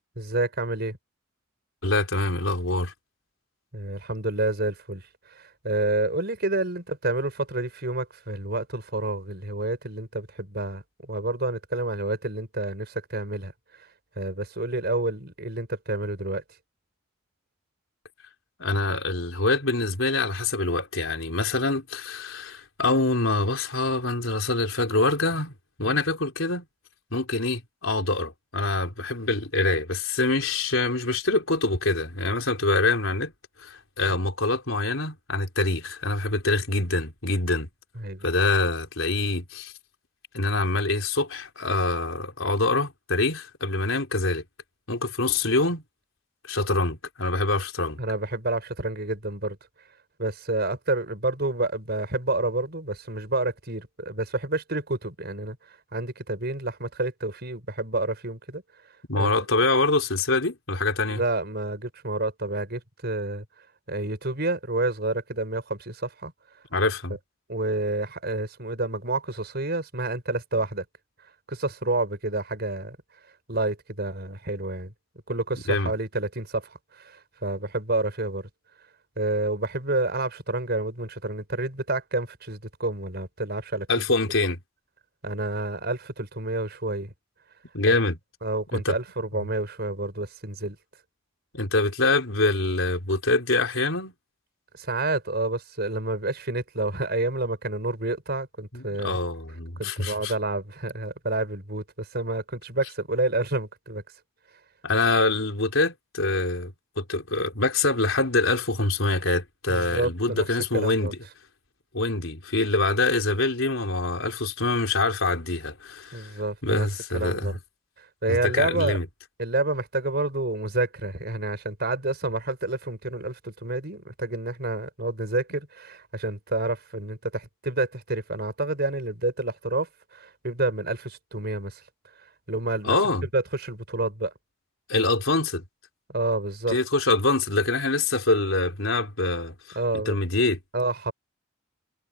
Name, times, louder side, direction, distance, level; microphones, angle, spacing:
voice 1, 0.2-1.0 3.7-5.0 5.4-13.5 14.2-16.4 38.0-38.3 48.0-49.6 50.2-55.6 55.9-58.6 59.1-59.5 61.0-63.4 63.9-66.3 67.5-70.8 71.5-73.0 73.5-74.9 75.3-78.5 79.2-83.9 85.2-87.1 87.9-88.0 88.4-90.8 94.7-99.2 99.8-104.0 109.7-110.5 110.7-111.1 116.1-116.9 117.1-117.6 118.2-119.0 119.4-131.8 132.5-133.0 133.3-134.3 136.1-136.8 139.8-140.2 140.7-141.1, right 2 dB, 55° right, 5.7 m, -29 dB
voice 2, 1.8-2.9 18.6-25.5 25.8-26.6 27.1-33.3 33.6-37.7 38.2-39.7 40.3-44.4 44.9-45.8 46.5-48.0 59.1-61.2 66.7-67.1 75.7-75.9 83.9-84.6 87.7-88.2 88.7-88.9 91.5-94.1 98.7-100.3 104.8-111.2 111.9-116.3 116.6-117.6 118.3-119.0 132.8-133.2 134.9-135.6 136.7-139.8 140.1-140.6, left 2 dB, 75° left, 4.1 m, -25 dB
head